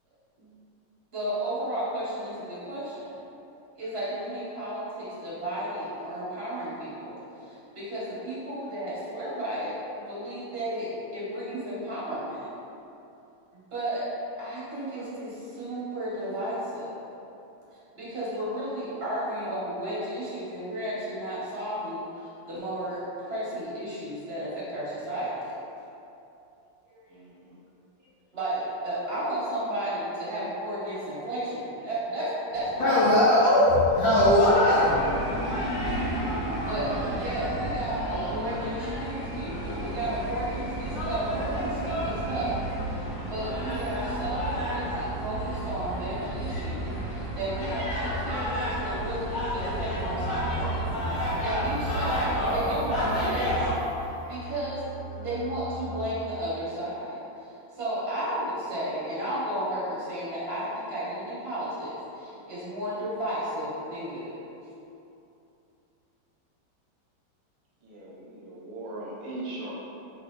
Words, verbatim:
The overall question to the question is, I do believe politics dividing or empowering people, because the people that swear by it believe that it, it brings empowerment. But I think it's just super divisive, because we're really arguing over wedge issues and we're actually not solving the more pressing issues that affect our society. Like, uh, I want somebody to have a war against inflation. That, that's that's Hello. Hello. But yeah, we got a war against these people. We got a war against these governments and stuff. But we are so focused focused on wedge issues that we actually think it's going to really affect our society. And these sides, they don't want to do that because they want to blame the other side. So I would say, and I'll go on record saying that I think identity politics is more divisive than good. Yeah, we need a war on insurance.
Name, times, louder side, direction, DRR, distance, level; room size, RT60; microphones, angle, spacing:
voice 1, 1.1-3.1 3.8-9.8 10.0-12.5 13.5-14.1 14.4-16.9 17.9-25.5 26.9-27.1 28.3-33.4 34.4-34.5 36.6-42.5 42.9-50.9 51.4-53.6 54.3-64.4, right 1 dB, 40° right, -9 dB, 1.2 m, -33 dB
voice 2, 27.1-27.6 67.8-69.7, right 2 dB, 70° right, -4 dB, 1.2 m, -39 dB
voice 3, 32.8-35.1, left 1 dB, 90° left, -9 dB, 0.5 m, -20 dB
sound 1, 34.7-53.7, right 1 dB, 30° left, 1.1 m, -31 dB
sound 2, 47.6-56.0, left 2 dB, 75° left, 1.7 m, -40 dB
3.8 x 3.6 x 3.1 m, 2.9 s
omnidirectional pair, 1.9 m